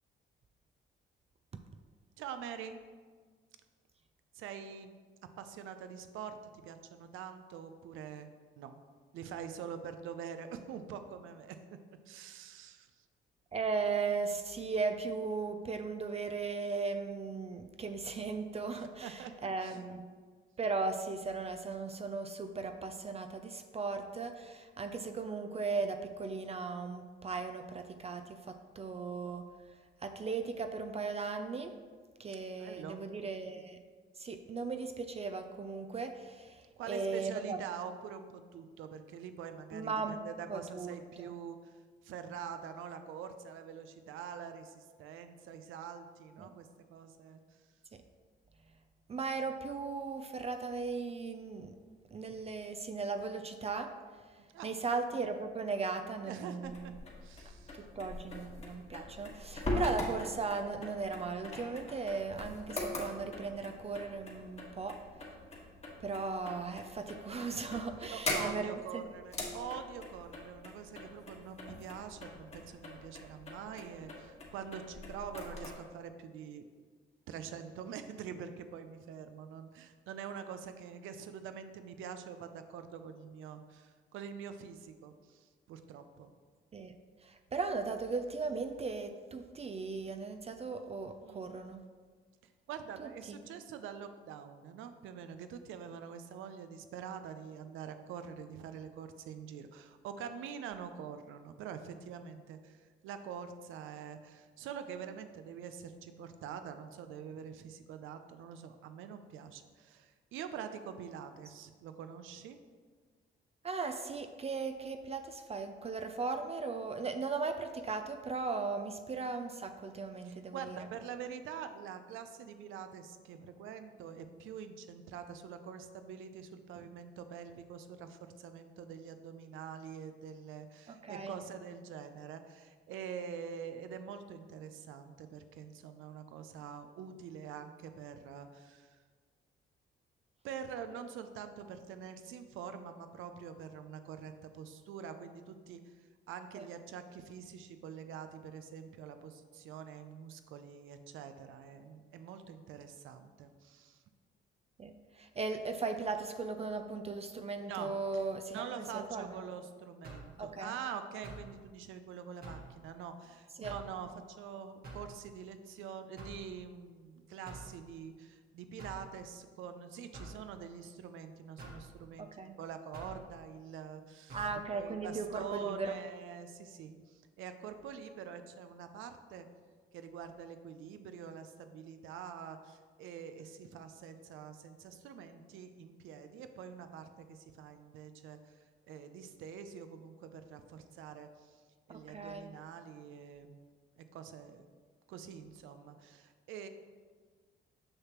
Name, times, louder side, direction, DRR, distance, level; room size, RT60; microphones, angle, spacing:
voice 1, 2.2-2.8 4.3-4.9 5.4-6.4 6.6-8.3 8.6-8.8 9.1-11.6 12.1-13.0 18.8-19.8 32.6-33.0 36.8-47.4 54.5-54.7 56.2-56.9 57.2-57.8 68.0-76.6 77.3-86.3 91.2-91.4 92.4-112.6 120.2-139.0 140.4-154.0 157.6-157.9 158.5-179.5 179.9-191.6 191.9-193.6 194.0-194.6 195.1-196.7, right 7 dB, 90° right, 9 dB, 0.5 m, -45 dB
voice 2, 13.5-20.1 20.6-31.7 32.2-33.8 34.2-37.6 39.7-40.2 40.5-41.3 46.4-46.5 47.9-48.0 49.1-51.8 52.1-53.9 54.3-57.0 57.7-65.0 66.0-69.0 86.7-86.9 87.2-91.8 93.0-93.5 113.6-120.9 130.9-131.4 146.6-146.7 154.8-159.4 160.4-160.7 163.6-163.7 172.2-172.5 174.3-176.0 192.1-192.5, right 4 dB, 30° right, 7 dB, 0.4 m, -37 dB
sound 1, 56.6-75.7, left 2 dB, 35° left, 1.4 m, -42 dB
sound 2, 160.0-160.3 161.2-161.5 162.4-162.7 163.6-163.9 164.8-165.1 166.2-166.4 167.4-167.7 168.8-169.0 170.1-170.4 171.6-171.8 172.9-173.2 174.3-174.5, right 2 dB, 50° right, 1.5 m, -47 dB
6.5 x 5.8 x 3.0 m, 1.6 s
cardioid pair, 90°, 20 cm